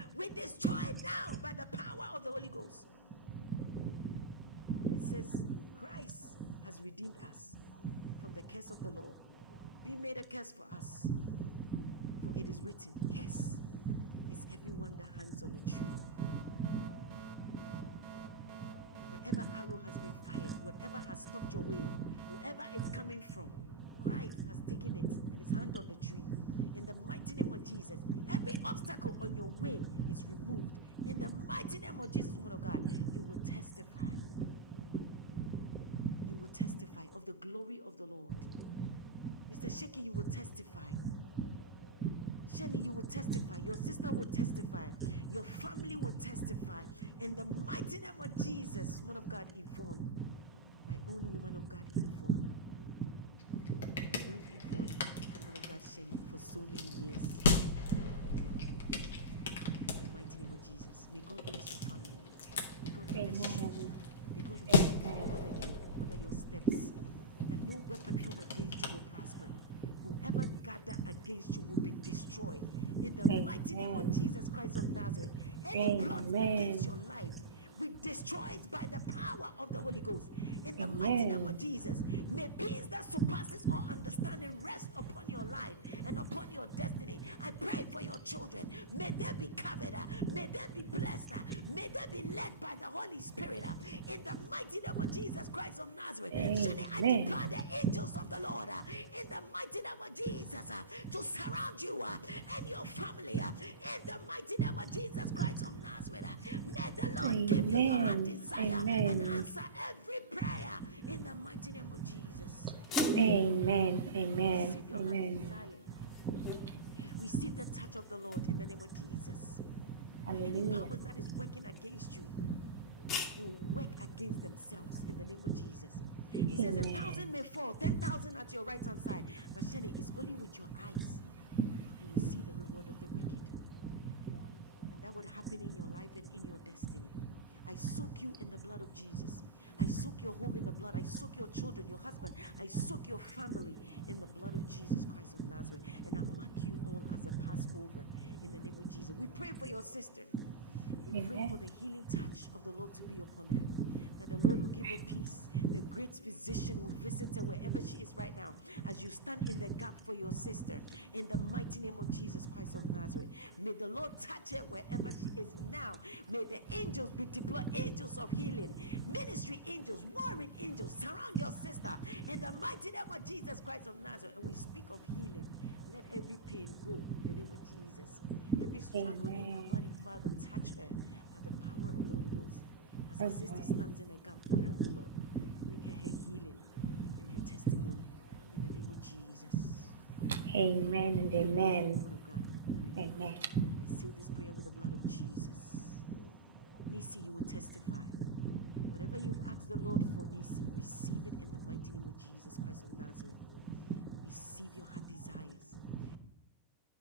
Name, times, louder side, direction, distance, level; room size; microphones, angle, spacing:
voice 1, 0.2-1.5 1.8-2.6 5.1-5.2 6.8-7.1 8.8-9.0 9.9-10.4 12.6-12.7 13.2-13.3 14.6-14.9 19.5-19.8 20.3-20.5 21.5-21.9 22.4-22.5 22.9-23.4 24.1-24.3 24.8-24.9 25.5-25.7 26.1-26.2 26.8-27.2 27.7-27.8 28.3-28.7 29.0-29.8 30.4-30.6 31.1-32.1 32.6-32.8 37.4-38.2 39.6-40.4 42.6-43.2 43.5-43.8 44.0-44.2 44.7-44.9 45.3-46.4 46.7-46.8 47.2-49.4 49.9-50.0 51.1-51.5 54.2-54.4 54.7-54.9 55.7-55.8 56.6-57.1 60.1-60.2 61.3-61.6 64.5-64.8 65.4-65.5 66.2-66.3 67.6-67.8 68.3-68.7 70.0-70.8 71.3-71.4 72.4-72.6 73.0-73.3 73.8-74.3 74.5-75.3 75.6-76.2 76.6-77.3 77.8-78.9 79.2-80.2 80.7-81.9 82.3-83.4 83.7-84.0 84.2-84.8 85.3-85.7 86.1-88.7 88.9-89.3 89.6-90.7 90.9-91.4 91.7-95.7 96.0-110.8 111.1-111.5 114.9-115.0 115.5-115.7 117.2-117.3 117.8-118.4 120.5-120.9 123.4-123.9 124.2-124.3 125.2-125.3 126.6-129.2 129.7-129.9 130.2-130.4 130.8-130.9 135.0-135.1 135.5-136.1 136.3-136.4 138.0-138.8 140.2-141.0 141.4-141.7 142.6-142.7 143.1-143.7 144.1-144.5 144.8-144.9 145.5-145.6 146.1-146.2 146.7-147.0 147.7-147.9 148.4-148.6 149.2-150.0 151.3-152.0 152.7-153.2 154.3-154.6 155.1-155.2 155.9-156.9 157.4-157.6 158.2-158.5 158.9-160.3 160.7-160.8 161.1-161.9 162.2-162.3 162.9-163.2 163.6-164.8 165.7-168.7 169.1-173.8 174.0-174.5 175.2-175.3 176.1-176.2 176.5-177.0 179.0-179.8 180.1-180.2 180.8-180.9 182.1-182.2 183.8-183.9 186.0-186.4 187.8-187.9 194.0-194.1 194.4-194.9 196.9-197.4 199.1-199.3 199.7-200.4 201.1-201.2 201.7-201.8 204.6-204.7, left 1 dB, 90° left, 0.3 m, -43 dB
voice 2, 3.5-4.2 4.7-5.4 5.9-6.0 7.8-8.1 11.0-11.8 12.1-12.5 13.0-13.4 13.8-14.2 14.7-14.8 15.4-16.8 19.3-19.4 20.3-20.5 21.5-22.1 22.8-22.9 24.0-24.1 24.7-25.7 26.2-26.6 27.0-27.5 28.0-28.8 29.3-30.7 31.0-31.6 31.9-33.0 33.3-33.6 34.1-34.5 35.4-35.6 36.0-36.4 38.3-38.9 39.2-39.3 41.0-41.4 42.0-42.1 42.5-43.9 44.5-44.6 45.0-45.1 46.3-46.6 47.6-47.8 48.7-48.9 50.0-50.3 51.5-51.7 51.9-52.4 53.5-54.1 54.6-54.8 56.9-57.3 58.3-59.0 59.3-59.4 61.8-61.9 62.8-63.2 63.6-63.7 64.4-64.8 65.5-65.6 65.9-67.0 67.4-67.6 68.1-68.2 69.7-69.8 70.1-70.5 71.5-72.2 72.9-73.6 73.9-74.3 74.7-75.2 75.9-76.0 76.4-76.5 78.8-79.2 79.9-80.0 80.4-80.5 81.8-82.8 83.2-83.3 83.6-83.8 86.1-86.3 87.7-87.8 89.1-89.3 89.8-90.4 91.0-91.1 91.5-91.6 93.6-93.7 94.9-95.4 96.3-96.5 97.8-97.9 100.3-100.4 104.6-105.7 106.5-106.6 107.0-107.6 108.6-109.2 111.0-111.1 113.0-113.7 114.3-114.5 116.2-116.9 117.3-117.8 118.5-118.6 119.1-119.4 121.2-121.4 122.3-122.6 123.0-123.1 123.6-123.8 124.3-124.4 124.9-125.1 125.5-125.6 126.3-126.5 127.8-128.1 129.0-129.2 129.8-130.0 131.0-131.1 131.5-131.6 132.2-132.3 133.1-133.3 133.8-134.0 134.3-134.4 137.8-138.0 139.2-139.3 139.8-140.0 140.5-140.7 140.9-141.1 142.7-142.8 143.5-143.6 144.5-144.7 145.0-145.1 146.1-146.8 147.1-147.2 147.5-147.7 150.9-151.0 152.1-152.2 153.0-153.1 153.5-154.0 154.3-154.7 155.2-155.3 155.6-155.8 156.5-157.3 157.6-157.9 159.5-159.6 162.0-162.3 162.8-163.1 164.9-165.3 167.4-167.9 168.3-168.6 168.9-169.2 170.8-170.9 172.3-172.4 175.4-175.7 177.0-177.4 180.6-181.0 181.5-182.4 183.7-183.8 184.5-185.4 185.8-186.2 186.8-186.9 187.4-187.8 189.5-189.6 190.2-190.4 191.1-191.2 191.5-191.6 192.3-192.8 193.5-193.8 194.8-195.3 197.9-198.8 199.2-199.3 199.7-200.0 200.5-200.7 201.0-201.4 201.7-201.8 203.7-203.8 204.1-204.2 205.9-206.1, right 5 dB, 20° right, 1.1 m, -37 dB
sound 1, 15.7-24.0, right 8 dB, 50° right, 0.9 m, -50 dB
sound 2, 53.4-69.6, left 4 dB, 65° left, 0.8 m, -38 dB
voice 3, 63.1-63.9 64.7-65.4 73.3-73.4 73.8-74.1 75.7-76.9 80.8-81.6 96.3-97.5 107.2-108.3 108.6-109.4 113.2-115.5 120.3-120.9 126.6-127.2 151.1-151.6 178.9-179.7 183.2-183.7 190.3-192.0 193.0-193.5, right 6 dB, 70° right, 0.5 m, -33 dB
sound 3, 112.7-125.2, left 5 dB, 35° left, 1.1 m, -47 dB
10.5 x 5.3 x 3.0 m
figure-of-eight pair, 90°, 0 cm